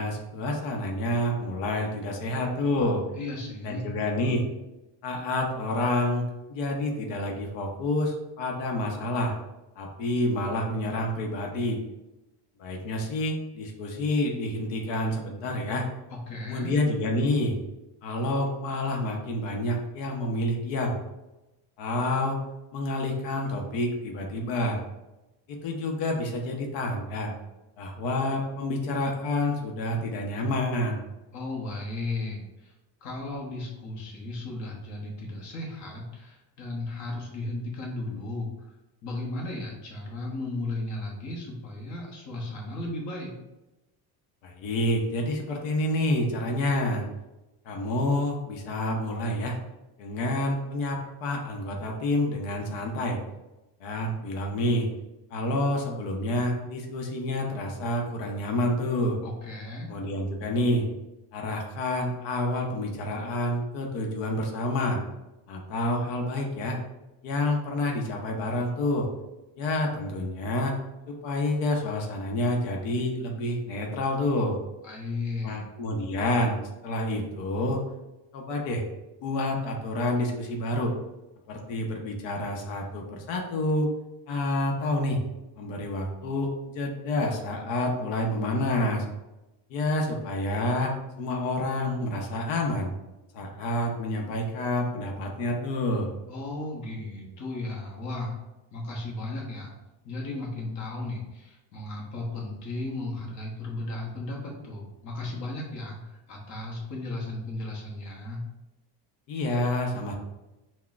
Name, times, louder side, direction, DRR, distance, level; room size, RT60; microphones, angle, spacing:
voice 1, 0.0-3.0 3.6-4.5 5.0-6.2 6.5-9.3 9.8-11.8 12.6-15.9 16.5-17.6 18.0-21.0 21.8-22.4 22.7-24.8 25.5-27.3 27.8-31.0 44.4-47.0 47.6-49.6 50.0-53.2 53.8-54.9 55.3-59.2 59.9-60.9 61.3-65.0 65.5-66.8 67.2-69.1 69.6-70.7 71.1-74.6 75.4-77.8 78.3-78.8 79.2-80.9 81.5-83.9 84.3-85.2 85.6-89.1 89.7-90.9 91.2-92.9 93.3-96.1 109.3-110.1, left 1 dB, 85° left, 1 dB, 0.7 m, -28 dB
voice 2, 3.1-3.9 16.1-16.7 31.3-32.7 33.0-38.5 39.0-43.4 59.2-59.9 74.8-75.6 96.3-98.4 98.7-99.7 100.0-108.4, left 2 dB, 40° left, -2 dB, 0.9 m, -35 dB
5.7 x 2.1 x 2.4 m, 1.0 s
cardioid pair, 175°, 44 cm